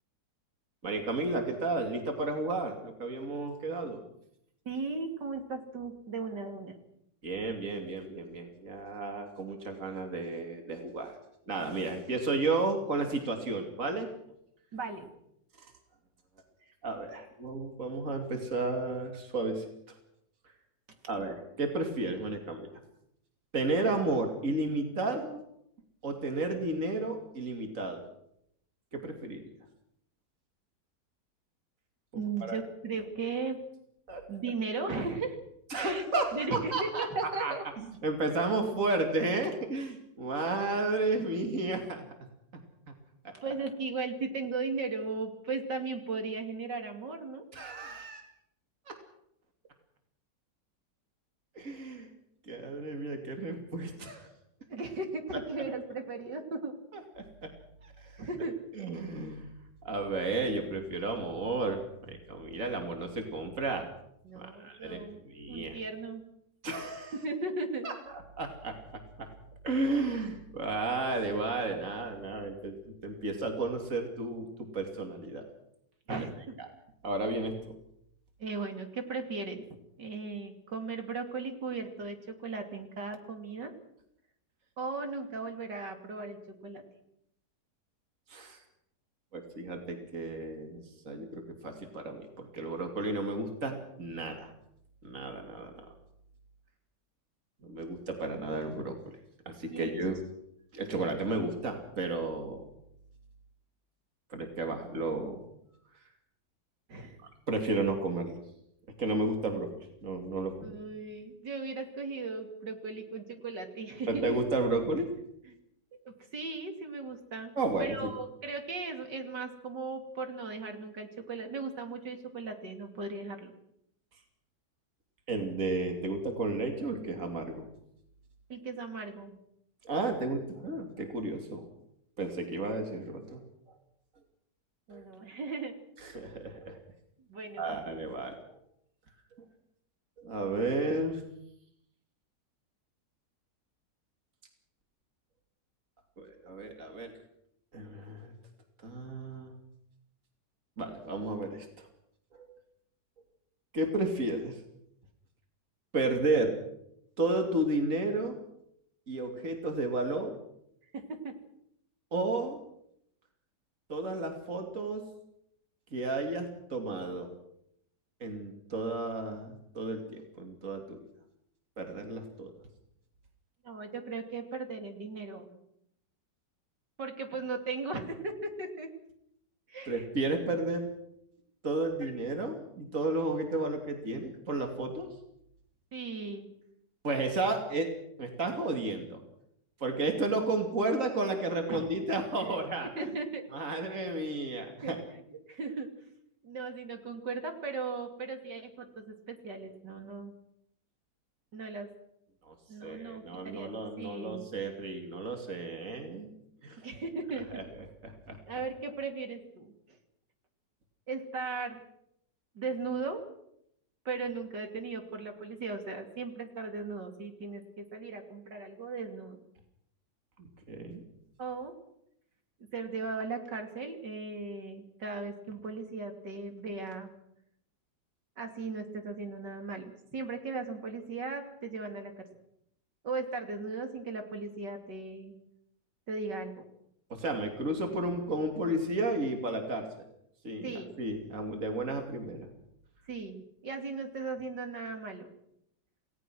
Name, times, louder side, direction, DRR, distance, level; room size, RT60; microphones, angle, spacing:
voice 1, 0.8-4.0 7.2-11.2 11.5-14.1 15.6-15.7 16.8-20.0 21.1-22.7 23.5-25.4 26.0-28.0 28.9-29.4 32.4-32.6 34.1-34.2 35.7-37.0 37.3-42.0 47.5-48.2 48.9-49.0 51.5-52.1 52.5-54.3 57.1-57.5 57.8-58.2 58.7-59.5 59.8-63.9 64.3-65.8 66.6-67.2 67.8-67.9 68.4-68.8 69.2-69.3 69.6-75.4 76.1-76.2 76.6-76.7 77.0-77.5 88.3-88.6 89.3-94.5 95.0-95.7 97.6-99.2 99.5-100.2 100.7-102.6 104.3-105.4 107.5-108.4 109.0-109.7 110.0-110.7 114.1-115.1 117.5-118.1 125.3-127.7 129.8-131.7 132.2-133.4 134.9-135.0 136.0-136.8 137.6-138.3 140.2-141.2 146.2-147.1 147.7-148.3 148.8-149.5 150.8-151.9 152.3-152.5 153.7-154.6 155.9-156.5 157.2-158.4 159.1-160.3 162.1-162.6 163.9-165.0 165.9-167.3 168.2-171.0 171.8-172.5 179.9-180.9 181.6-185.1 187.0-187.9 188.2-189.2 189.8-193.1 193.5-195.0 202.4-202.5 202.8-206.3 206.6-206.8 207.5-207.6 208.0-208.4 220.4-221.0 237.1-240.1 240.4-242.5, right 2 dB, 50° right, 4 dB, 3.1 m, -33 dB
voice 2, 4.6-6.8 14.7-15.1 32.1-33.6 34.3-35.4 35.7-36.0 36.3-37.6 43.4-47.4 54.7-56.7 58.2-58.5 64.2-65.2 65.5-66.2 67.2-67.9 76.1-76.6 78.4-79.6 80.0-82.2 82.4-83.7 84.8-86.8 99.7-99.9 106.9-107.2 110.6-114.3 116.0-117.5 117.8-123.5 128.5-129.4 134.9-135.7 137.2-138.0 160.9-161.3 173.6-175.5 177.0-178.9 179.7-180.0 185.9-186.5 191.7-191.9 192.4-192.6 193.0-194.1 194.8-195.9 196.4-200.3 201.5-201.9 202.7-203.7 204.0-204.4 206.8-207.6 208.5-210.0 211.1-211.8 212.5-213.2 214.0-219.4 221.4-221.7 222.7-227.1 228.4-232.3 233.0-235.4 236.1-236.6 240.6-240.9 243.1-245.3, right 4 dB, 90° right, 5 dB, 3.4 m, -37 dB
28.0 x 18.5 x 6.3 m, 0.74 s
omnidirectional pair, 1.8 m